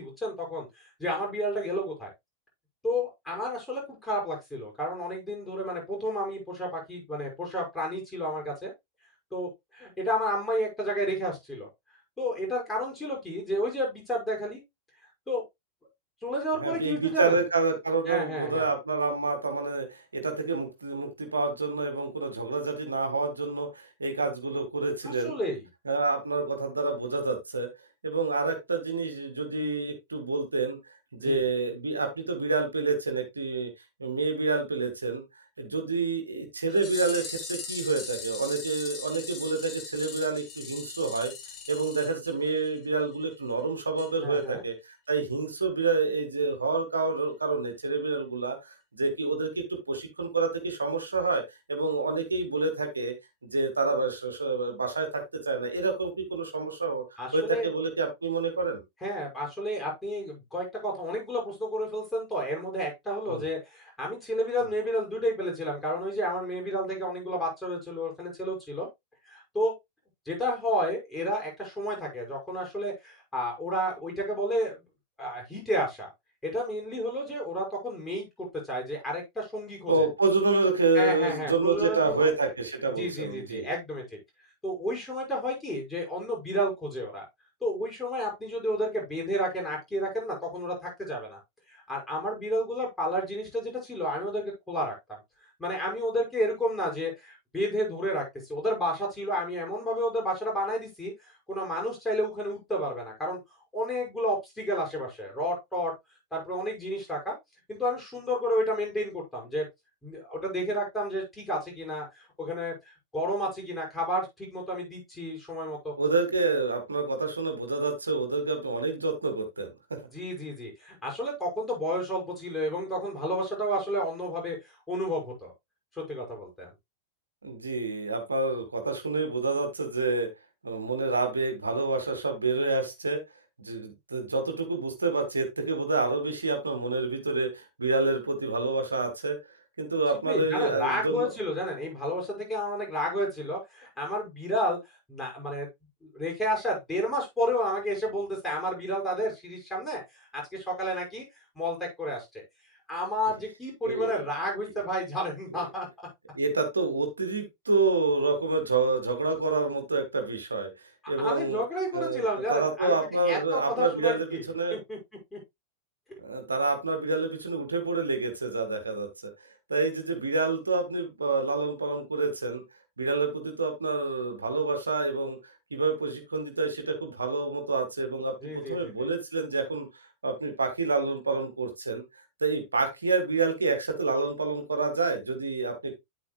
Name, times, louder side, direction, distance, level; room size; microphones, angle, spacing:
voice 1, 0.0-2.1 2.8-8.7 9.3-11.7 12.2-14.6 15.3-15.4 16.2-17.4 18.1-18.7 25.0-25.6 31.2-31.4 44.2-44.6 57.2-57.7 59.0-68.9 69.3-69.7 70.3-74.8 75.2-76.1 76.4-80.1 80.9-82.3 82.9-84.2 84.6-87.2 87.6-91.4 91.7-95.2 95.6-103.4 103.7-105.9 106.3-107.3 107.7-109.7 110.0-115.9 120.1-125.5 126.0-126.7 140.1-144.8 145.1-145.7 146.0-151.2 151.6-152.4 152.9-155.9 161.2-163.0 163.2-165.0 165.3-165.4 178.4-179.1, equal, 10° left, 5.8 m, -31 dB
voice 2, 16.6-25.4 25.8-27.7 28.0-30.8 31.1-33.7 34.0-35.2 35.6-41.3 41.7-51.4 51.7-53.1 53.4-57.0 57.3-58.8 63.3-63.4 79.9-83.7 116.0-120.0 127.4-130.3 130.6-133.2 133.6-139.4 139.8-141.3 153.8-154.2 156.3-160.7 161.1-161.6 161.9-162.2 162.5-164.8 166.2-169.1 169.7-172.6 173.0-175.4 175.7-179.9 180.2-182.0 182.4-185.9, right 3 dB, 75° right, 1.7 m, -28 dB
sound 1, 36.7-42.9 43.1-43.2 43.5-43.6 44.0-44.1 44.4-44.5, left 6 dB, 35° left, 2.3 m, -40 dB
9.1 x 8.4 x 2.3 m
figure-of-eight pair, 90°, 0 cm